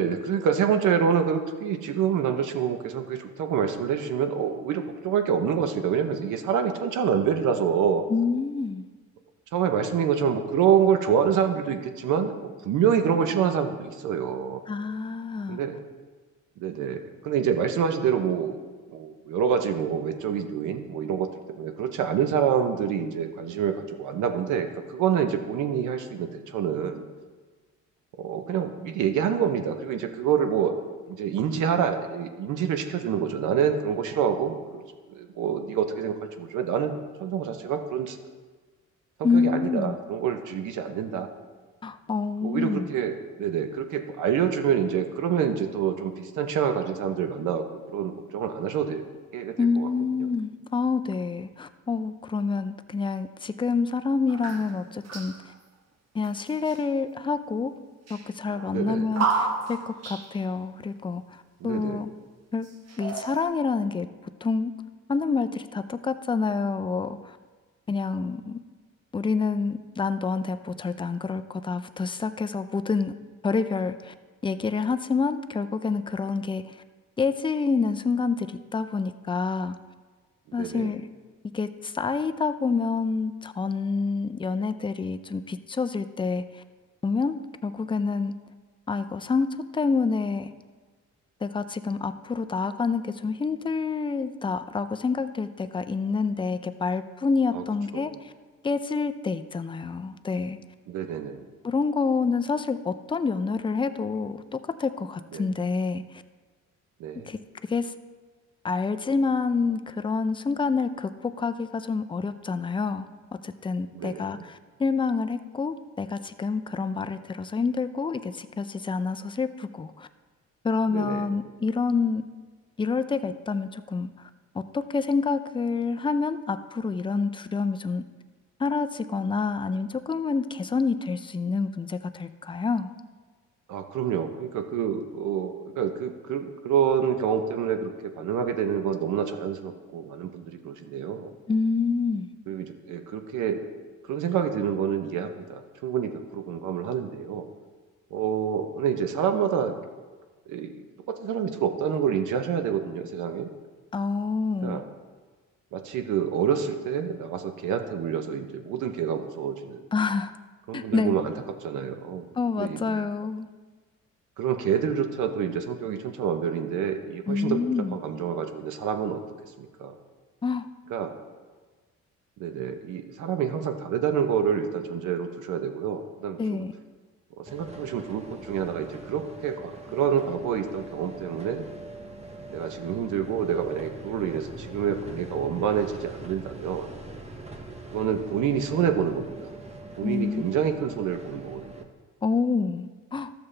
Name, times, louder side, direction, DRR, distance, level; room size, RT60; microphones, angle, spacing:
voice 1, 0.0-8.0 9.5-14.6 15.5-15.8 16.6-17.0 17.2-18.7 18.9-27.0 28.2-30.7 31.1-34.8 35.1-36.9 37.2-38.2 39.3-41.3 42.4-49.0 49.3-49.9 58.7-59.1 61.6-62.0 80.6-80.9 97.5-97.6 97.9-98.0 100.9-101.4 105.3-105.5 107.0-107.3 113.9-114.4 120.9-121.3 133.7-141.3 142.5-143.6 144.0-147.4 148.1-149.7 150.5-150.7 151.1-153.5 154.6-154.8 155.7-159.8 160.7-161.3 161.6-162.2 162.6-163.1 164.4-167.6 167.9-169.2 169.6-169.9 170.9-171.1 172.4-176.6 177.4-181.6 182.5-186.9 187.9-189.3 190.0-191.7, right 8 dB, 85° right, 7 dB, 0.9 m, -27 dB
voice 2, 8.1-8.8 14.7-15.6 39.2-40.0 41.8-42.9 49.6-55.3 56.1-57.7 58.1-62.1 62.5-62.7 63.0-64.1 64.4-64.7 65.1-67.4 67.9-68.6 69.1-73.1 73.4-74.1 74.4-76.7 77.2-79.8 80.5-81.1 81.5-86.6 87.0-87.4 87.6-88.3 88.9-89.5 89.7-90.5 91.4-98.3 98.6-100.6 101.6-106.2 107.3-107.9 108.6-113.1 113.4-120.1 120.6-122.2 122.8-124.1 124.5-128.0 128.6-132.9 141.5-142.3 153.9-154.8 159.9-160.4 160.7-161.2 162.4-163.5 167.3-168.0 170.4-170.7 176.4-176.7 190.0-190.4 192.2-193.3, left 4 dB, 15° left, 10 dB, 0.4 m, -27 dB
sound 1, 54.3-55.5 56.2-56.8 58.1-60.3 61.9-62.0 62.6-63.4, right 5 dB, 60° right, 1.2 m, -31 dB
sound 2, 177.5-191.8, right 2 dB, 20° right, 1.0 m, -43 dB
13.0 x 6.9 x 3.3 m, 1.4 s
cardioid pair, 90°, 30 cm